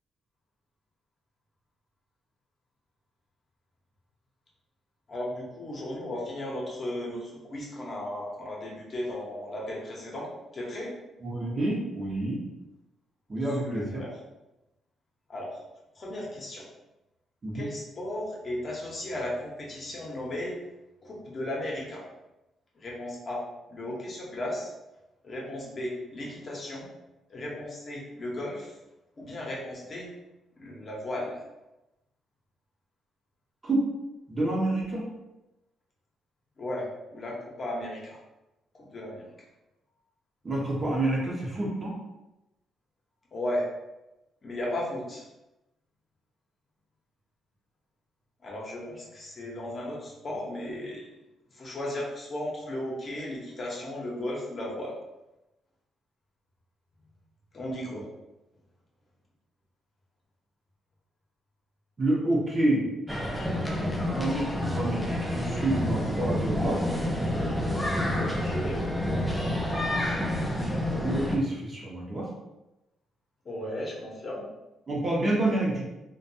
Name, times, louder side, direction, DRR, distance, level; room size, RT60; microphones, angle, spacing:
voice 1, 5.1-10.9 13.6-14.2 15.3-15.5 16.0-16.7 17.5-20.6 21.0-22.0 22.8-23.4 23.7-24.7 25.2-26.9 27.3-28.7 29.2-30.1 30.6-31.3 36.6-36.8 37.1-38.2 38.7-39.3 43.3-43.6 44.4-45.2 48.4-51.0 51.6-54.9 57.5-58.1 68.2-68.8 73.4-74.4, left 1 dB, 40° left, -4 dB, 0.8 m, -35 dB
voice 2, 11.2-12.4 13.3-14.0 17.4-17.7 33.6-33.9 34.3-35.0 40.4-41.9 62.0-62.8 64.1-66.8 71.0-72.3 74.9-75.8, right 1 dB, 30° right, -4 dB, 0.8 m, -28 dB
sound 1, 63.1-71.4, left 1 dB, 5° left, 0.5 m, -29 dB
2.5 x 2.2 x 2.6 m, 0.96 s
cardioid pair, 90°, 0 cm